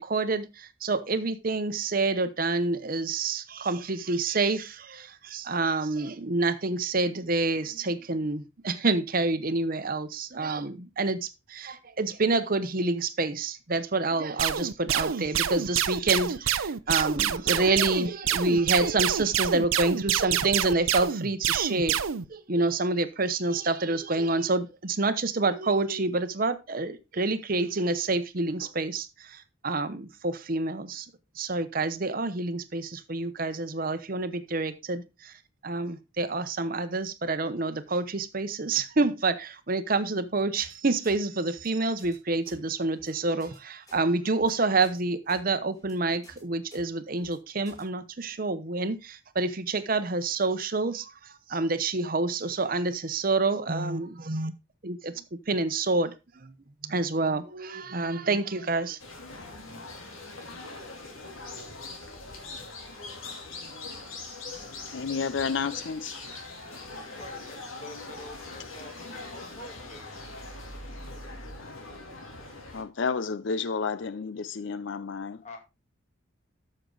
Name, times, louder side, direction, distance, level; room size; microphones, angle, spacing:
voice 1, 0.0-22.0 22.3-31.1 31.4-35.3 35.6-54.5 54.8-56.5 56.8-59.0, right 3 dB, 45° right, 0.8 m, -28 dB
Laser Bullet, 14.4-22.3, right 9 dB, 85° right, 0.6 m, -27 dB
filtered hatsnare, 40.6-40.7 41.0-41.2 41.5-41.7 42.0-42.2 42.4-42.6 42.9-43.1 43.4-43.6 43.8-44.0 44.3-44.5 44.8-45.0 45.3-45.4 45.7-45.9 46.2-46.4 46.7-46.8 47.2-47.3 47.7-47.8, equal, 15° left, 6.0 m, -53 dB
sound 1, 59.0-72.8, left 3 dB, 90° left, 2.9 m, -42 dB
voice 2, 64.9-66.2 72.7-75.4, left 5 dB, 65° left, 0.5 m, -31 dB
voice 3, 66.9-70.2 75.4-75.6, left 1 dB, 35° left, 2.3 m, -47 dB
13.0 x 6.6 x 3.9 m
head